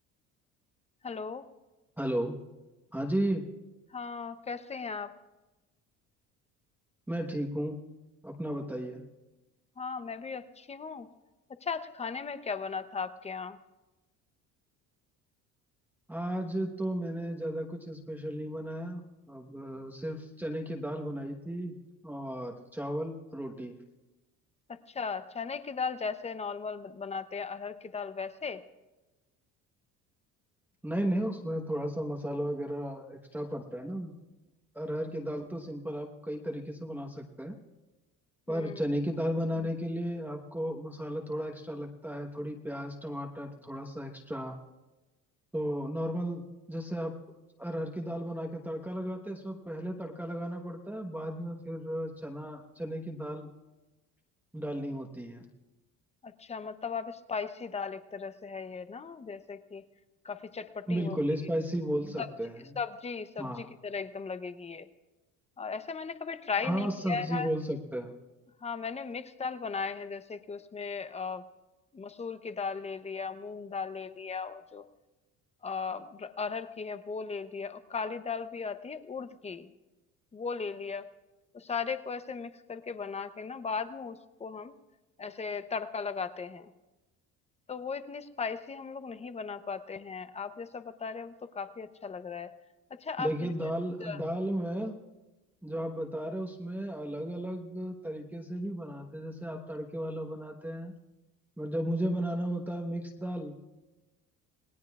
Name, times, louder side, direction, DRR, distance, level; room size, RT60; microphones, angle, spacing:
voice 1, 1.0-1.5 3.9-5.1 9.8-11.1 11.6-13.6 24.9-28.6 38.5-38.8 56.2-59.8 60.2-61.2 62.2-62.3 62.8-64.9 65.6-67.5 68.6-71.4 71.9-74.9 75.6-79.7 80.3-81.1 81.5-84.7 85.2-86.7 87.7-92.5 93.0-93.7 94.0-94.2, left 5 dB, 20° left, 11 dB, 0.7 m, -37 dB
voice 2, 2.0-2.4 2.9-3.5 7.1-7.8 8.2-9.0 16.1-21.7 22.0-23.8 30.8-34.2 34.7-37.6 38.5-44.6 45.5-53.5 54.5-55.5 60.9-62.8 63.4-63.6 66.6-68.1 93.2-95.0 95.6-100.9 101.6-103.6, equal, 5° right, 1 dB, 1.1 m, -34 dB
27.5 x 19.0 x 2.4 m, 1.1 s
cardioid pair, 125°, 32 cm